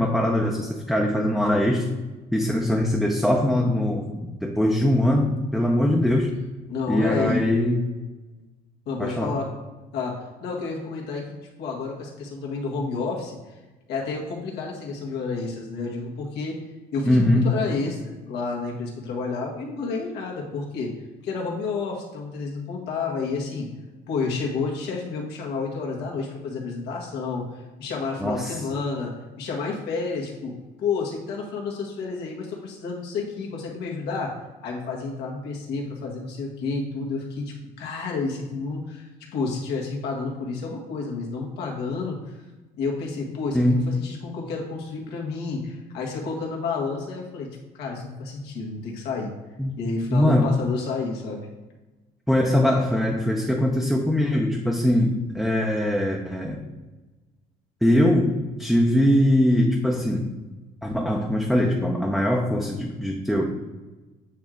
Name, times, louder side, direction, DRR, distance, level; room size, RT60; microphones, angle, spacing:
voice 1, 0.0-1.9 2.3-6.3 6.9-7.9 9.0-9.3 17.0-17.5 28.2-28.6 43.5-43.9 49.6-49.7 50.1-50.5 52.3-56.6 57.8-58.3 58.6-60.3 60.8-63.4, left 1 dB, ahead, -1 dB, 0.7 m, -22 dB
voice 2, 6.7-7.4 8.9-9.5 9.9-13.4 13.9-16.6 16.9-20.9 21.2-23.7 24.1-34.3 34.6-42.3 42.8-47.5 47.7-49.3 49.8-51.5, left 4 dB, 80° left, -1 dB, 1.7 m, -30 dB
8.4 x 3.1 x 3.9 m, 1.2 s
cardioid pair, 110°, 17 cm